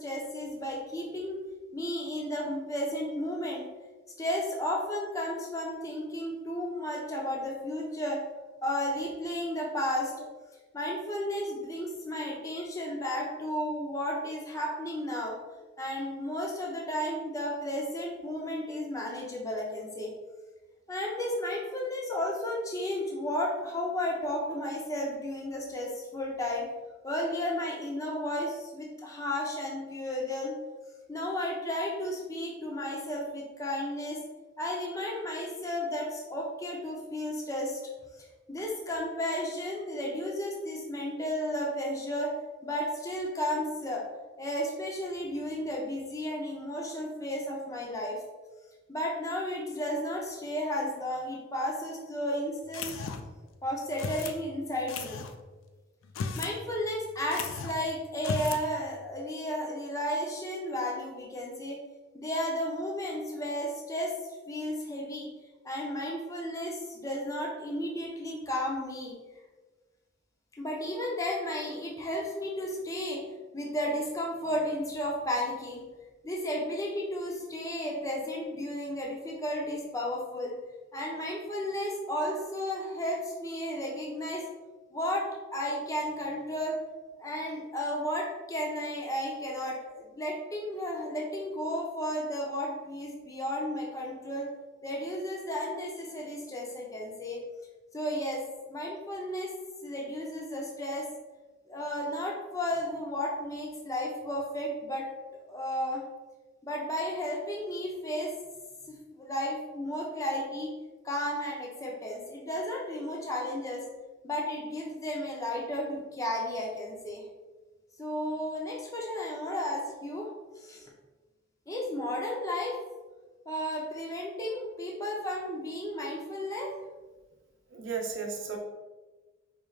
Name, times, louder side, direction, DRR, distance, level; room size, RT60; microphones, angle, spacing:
voice 1, 0.0-1.4 1.7-3.7 4.2-8.2 8.6-10.3 10.7-15.4 15.8-20.1 20.9-26.7 27.0-30.5 31.1-34.2 34.6-37.8 38.1-42.3 42.6-44.1 44.4-48.2 48.9-53.0 53.6-55.2 56.4-61.8 62.1-64.1 64.5-65.3 65.6-69.1 70.5-73.2 73.5-75.8 76.2-80.5 80.9-84.4 84.9-85.3 85.5-86.8 87.2-94.5 94.8-97.4 97.9-99.5 99.8-101.1 101.7-105.1 105.5-106.0 106.6-108.3 108.9-110.7 111.0-113.8 114.2-117.2 118.0-120.3 120.6-120.9 121.7-122.8 123.5-126.7, left 1 dB, 15° left, -2 dB, 0.5 m, -33 dB
sound 1, 52.7-53.4 54.0-54.4 54.9-55.3 56.0-56.6 56.8-56.9 57.3-57.8 58.2-58.7, left 5 dB, 85° left, 0.4 m, -35 dB
voice 2, 127.7-128.6, right 5 dB, 70° right, 2 dB, 0.6 m, -34 dB
4.8 x 2.3 x 3.1 m, 1.2 s
head